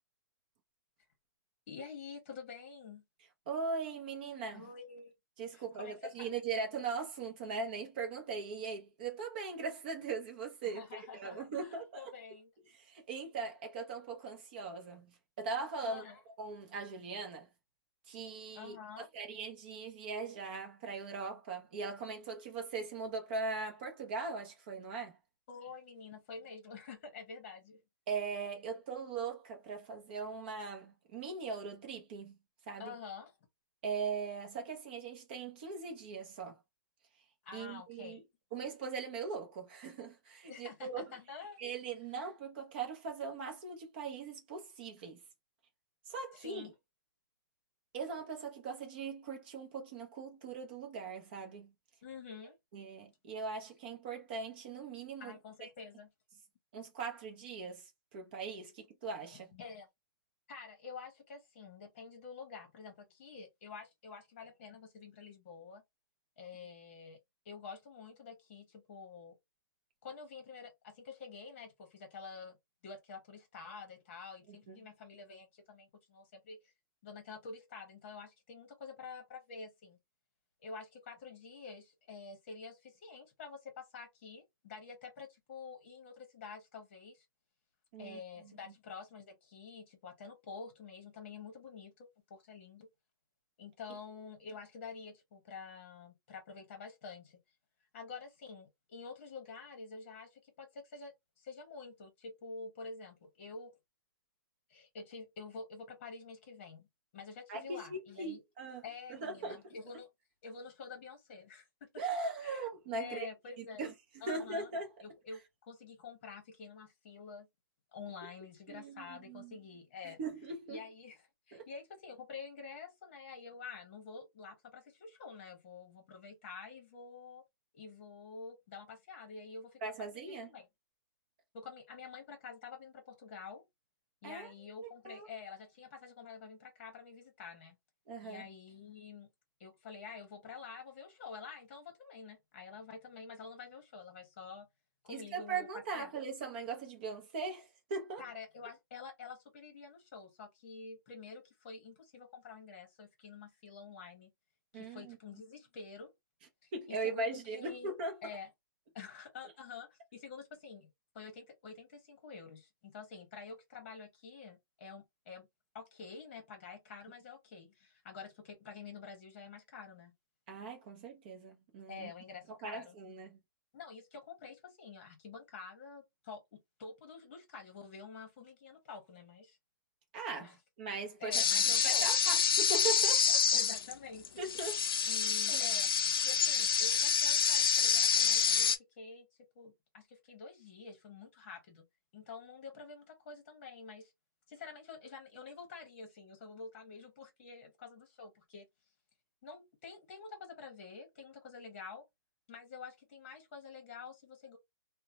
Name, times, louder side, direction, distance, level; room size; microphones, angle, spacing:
voice 1, 1.7-3.0 4.5-5.1 5.5-6.3 10.6-12.5 15.8-16.2 18.5-19.1 25.5-27.8 32.8-33.3 37.4-38.2 40.5-41.6 46.3-46.7 52.0-52.6 55.2-56.1 59.3-59.9 60.5-65.8 66.4-67.2 67.4-69.4 70.0-72.6 72.8-76.6 77.0-80.0 80.6-87.2 88.0-92.9 93.6-97.4 97.9-103.8 104.7-106.8 107.1-108.4 108.8-110.1 110.4-112.0 112.4-112.7 112.9-113.9 114.2-114.7 115.0-117.5 117.9-120.2 120.7-121.2 121.5-127.4 127.7-129.8 130.1-130.6 131.5-133.6 134.2-137.8 138.2-139.3 139.6-144.7 145.0-146.1 148.2-154.3 154.7-156.1 156.6-158.0 158.2-158.5 158.9-165.5 165.7-170.1 171.9-172.9 173.7-179.6 180.4-180.5 181.2-182.5 183.5-184.4 185.1-185.9 186.2-191.8 192.1-194.1 194.5-198.7 199.4-202.1 202.5-204.6, left 5 dB, 30° left, 1.0 m, -48 dB
voice 2, 3.5-4.7 5.4-12.0 12.7-17.5 18.1-25.2 28.1-32.4 32.7-33.0 33.8-36.6 37.5-38.2 38.5-41.1 41.6-45.2 46.1-46.6 47.9-51.7 52.7-55.3 55.6-55.7 56.7-59.5 74.5-74.8 87.9-88.5 107.5-108.8 109.1-109.8 112.0-113.3 113.6-114.9 118.7-119.6 120.0-120.8 121.5-121.7 129.8-130.5 134.2-134.5 135.0-135.3 138.1-138.4 145.1-148.2 154.7-155.2 156.7-158.2 170.5-172.1 172.5-173.4 180.1-181.4 181.8-183.4 184.4-184.8 185.5-185.7, right 4 dB, 25° right, 0.7 m, -40 dB
sound 1, 181.3-183.9 184.2-188.8, left 7 dB, 80° left, 0.5 m, -28 dB
2.7 x 2.1 x 2.9 m
hypercardioid pair, 175°, 12 cm